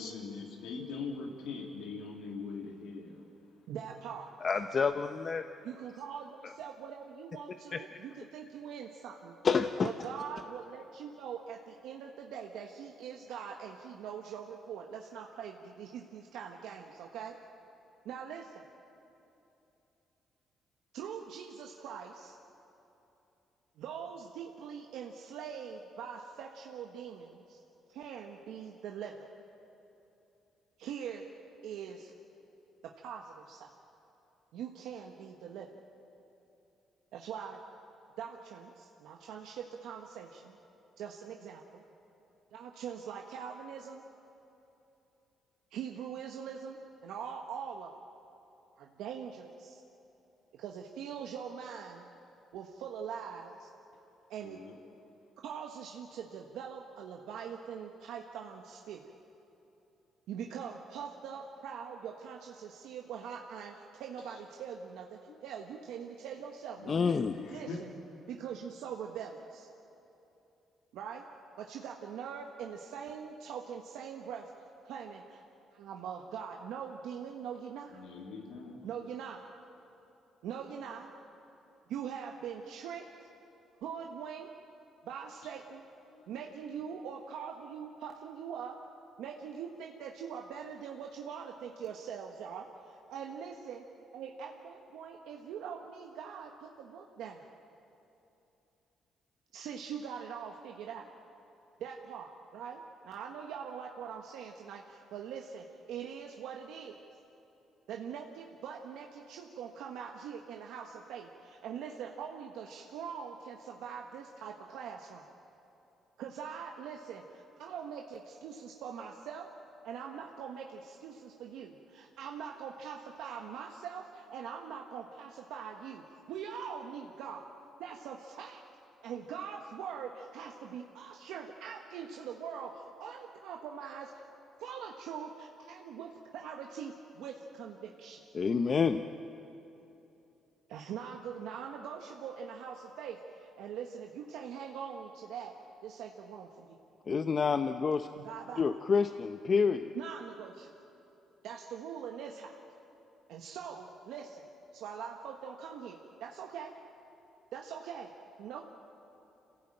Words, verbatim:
And if they don't repent, they on their way to hell. That part. I tell them that. You can call yourself whatever you want to. You can think you in something. But God will let you know at the end of the day that he is God and he knows your report. Let's not play these, these kind of games, okay? Now listen. Through Jesus Christ, those deeply enslaved by sexual demons can be delivered. Here is the positive side. You can be delivered. That's why doctrines, I'm not trying to shift the conversation, just an example. Doctrines like Calvinism, Hebrew Israelism, and all, all of them are dangerous because it fills your mind with full of lies and it causes you to develop a Leviathan Python spirit. You become puffed up, proud, your conscience is seared with hot iron. Can't nobody tell you nothing. Hell, you can't even tell yourself nothing. Mm. Because you're so rebellious. Right? But you got the nerve in the same token, same breath, claiming, I'm of God. No, demon, no, you're not. No, you're not. No, you're not. You have been tricked, hoodwinked by Satan, making you or causing you, puffing you up, making you think that you are better than what you ought to think yourselves are. And listen, at that point, if you don't need God, put the book down. Since you got it all figured out. That part, right? Now, I know y'all don't like what I'm saying tonight, but listen, it is what it is. The naked, butt-naked truth gonna come out here in the house of faith. And listen, only the strong can survive this type of classroom. Because I, listen, I don't make excuses for myself, and I'm not going to make excuses for you. I'm not going to pacify myself, and I'm not going to pacify you. We all need God. That's a fact. And God's word has to be ushered out into the world, uncompromised, full of truth, and with clarity, with conviction. Amen. That's non-negotiable in the house of faith. And listen, if you can't hang on to that, this ain't the room for you. It's non-negotiable. You're a Christian, period. Non-negotiable. That's the rule in this house. And so, listen, that's why a lot of folk don't come here. That's okay. That's okay. No.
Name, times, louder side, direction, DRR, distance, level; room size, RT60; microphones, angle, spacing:
voice 1, 0.0-3.3 54.4-54.8 66.8-67.8 77.9-78.8 86.1-86.2, left 4 dB, 85° left, 1 dB, 2.8 m, -42 dB
voice 2, 3.7-4.3 5.6-9.4 9.8-17.4 18.0-18.6 20.9-22.3 23.8-27.6 27.9-29.3 30.8-31.3 31.6-32.1 33.0-33.7 34.5-35.7 37.1-37.6 38.2-40.6 41.0-41.8 42.5-44.0 45.7-47.9 48.8-49.8 50.5-52.1 52.5-53.7 54.3-54.6 55.4-59.1 60.3-63.7 64.0-67.0 67.5-67.9 68.3-69.7 70.9-71.3 71.6-74.5 74.8-75.4 75.7-78.0 78.8-79.4 80.4-81.1 81.9-83.1 83.8-84.5 85.0-85.8 86.3-88.8 89.2-93.8 94.1-97.4 99.5-101.1 101.8-107.0 107.9-115.3 116.2-119.5 119.8-127.4 127.8-128.6 129.0-134.2 134.6-138.2 140.7-145.5 145.8-146.8 148.2-148.7 149.9-150.7 151.4-152.6 153.3-154.4 154.7-156.7 157.5-158.1 158.4-158.6, right 7 dB, 85° right, 1 dB, 1.4 m, -43 dB
voice 3, 4.4-5.4 6.4-6.5 7.7-7.8 9.4-9.9 66.9-67.4 138.3-139.0 147.1-148.1 148.6-149.9, left 5 dB, 40° left, 8 dB, 0.7 m, -28 dB
26.5 x 16.5 x 8.9 m, 2.9 s
cardioid pair, 100°, 0 cm